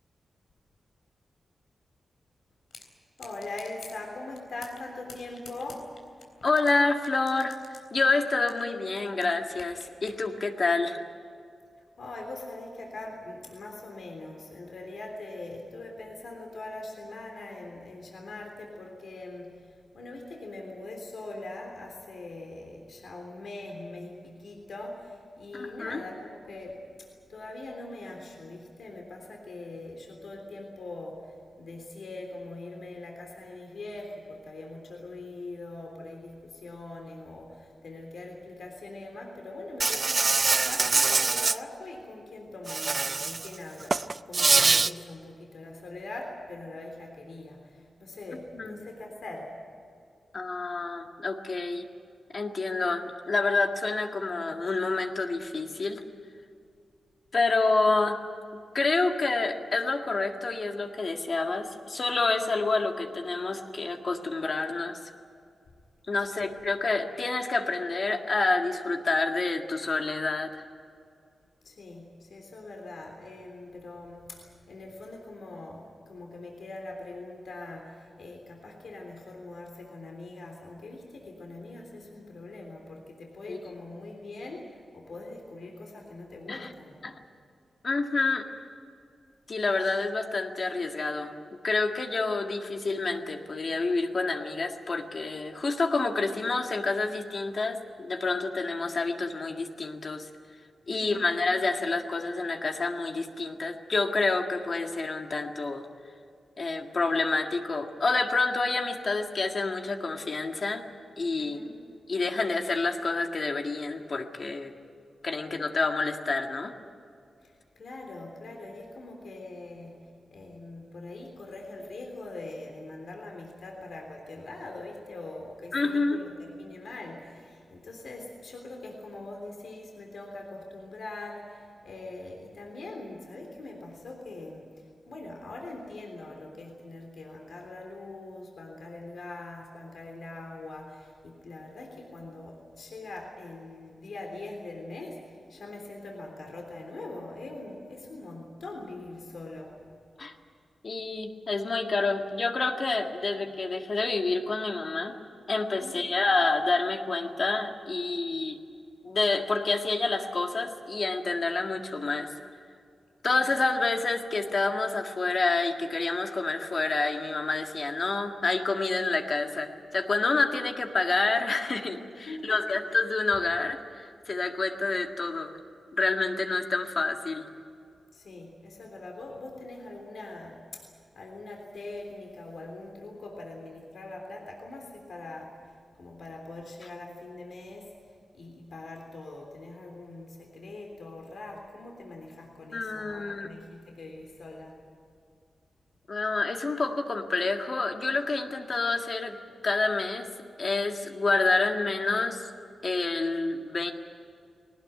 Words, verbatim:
Hola Elsa, ¿cómo estás? ¿Tanto tiempo? Hola, Flor. Yo he estado muy bien, gracias. ¿Y tú qué tal? Ay, vos sabés que acá mm, más o menos. En realidad te estuve pensando toda la semana en, en llamarte porque, mm, bueno, viste que me mudé sola hace ya un mes, un mes y piquito, y Ujú. nada, como que todavía no me hallo, viste. Me pasa que yo todo el tiempo deseé como irme de la casa de mis viejos porque había mucho ruido, por ahí discusiones o tener que dar explicaciones y demás, pero bueno, me trabajo y con quién tomo mate, con quién hablo, como que me pesa un poquito la soledad, pero a la vez la quería. No sé, no sé qué hacer. Ah, ok, entiendo. La verdad suena como un momento difícil, pero creo que es lo correcto y es lo que deseabas. Solo es algo a lo que tenemos que acostumbrarnos. No sé, creo que tienes que aprender a disfrutar de tu soledad. Sí, sí, eso es verdad. Em, pero en el fondo es como, como que me queda la pregunta, eh, capaz que era mejor mudarse con amigas, aunque viste que con amigas es un problema, porque te puede ir como muy bien o podés descubrir cosas que no te gustan. Ujú. Sí, la verdad es bastante arriesgado. Creo que yo difícilmente podría vivir con amigas porque justo como crecimos en casas distintas, de pronto tenemos hábitos muy distintos y maneras de hacer las cosas en la casa muy distintas. Yo creo que puede ser un tanto eh, problemático. O de pronto hay amistades que hacen mucha confianza y, y dejan de hacer las cosas que deberían porque creen que no te va a molestar, ¿no? Claro, claro, y es como que em, por ahí corres el riesgo de, de mandar la amistad para cualquier lado, ¿viste? O que ese Ujú. vínculo termine mal. Entonces, yo creo que es como vos decís, me tengo que acostumbrar. Eh, y también, ¿sabés qué me pasó? Que, bueno, ahora entiendo lo que es tener que bancar la luz, bancar el gas, bancar el agua. Y la verdad es que cuando llega el día diez del mes, ya me siento en bancarrota de nuevo. Es un, es un montón vivir solo. Y es muy caro. Yo creo que desde que dejé de vivir con mi mamá, empecé a darme cuenta y de por qué hacía ella las cosas y a entenderla mucho más. Todas esas veces que estábamos afuera y que queríamos comer fuera y mi mamá decía, no, hay comida en la casa. O sea, cuando uno tiene que pagar los gastos de un hogar, se da cuenta de todo. Realmente no es tan fácil. Sí, eso es verdad. ¿Vos, vos tenés alguna, alguna técnica o algún truco para administrar la plata? ¿Cómo haces para, como para poder llegar a fin de mes y, y pagar todo? ¿Tenés algún secreto, ahorrar? ¿Cómo te manejas con eso ahora que me Mm, dijiste que vivís sola? Bueno, es un poco complejo. Yo lo que he intentado hacer cada mes es guardar al menos el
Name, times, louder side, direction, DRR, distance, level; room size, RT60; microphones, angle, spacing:
sound 1, 2.7-2.9 3.2-3.9 4.4-4.8 5.1-6.7 7.0-8.7 9.0-10.2, left 5 dB, 85° left, 3.7 m, -48 dB
voice 1, 3.2-5.9 12.0-49.5 66.3-66.5 71.6-87.0 89.6-89.7 100.9-101.4 111.4-111.8 117.4-120.0 120.3-134.7 135.1-149.7 155.8-156.1 163.3-163.5 172.3-172.8 178.1-180.9 181.2-185.5 186.0-187.9 188.3-194.8, left 2 dB, 65° left, 1 dB, 3.5 m, -42 dB
voice 2, 6.4-7.6 7.9-11.0 25.5-26.0 48.5-48.7 50.3-51.9 52.3-56.0 57.3-58.2 58.7-65.0 66.1-70.6 83.5-83.6 86.5-86.7 87.0-87.1 87.8-88.5 89.5-91.3 91.6-100.3 100.9-105.8 106.6-110.8 111.2-111.6 112.1-114.7 115.2-116.7 125.7-126.2 150.2-150.3 150.8-155.2 155.5-158.6 159.0-162.3 163.2-175.5 175.9-177.5 192.7-193.5 196.1-199.4 199.6-200.3 200.6-202.5 202.8-203.9, left 3 dB, 40° left, 4 dB, 1.8 m, -28 dB
Insect, 39.8-41.6 42.7-43.5 43.8-44.9, right 3 dB, 35° right, 0.5 m, -24 dB
21.0 x 19.0 x 9.3 m, 2.3 s
wide cardioid pair, 145°, 0 cm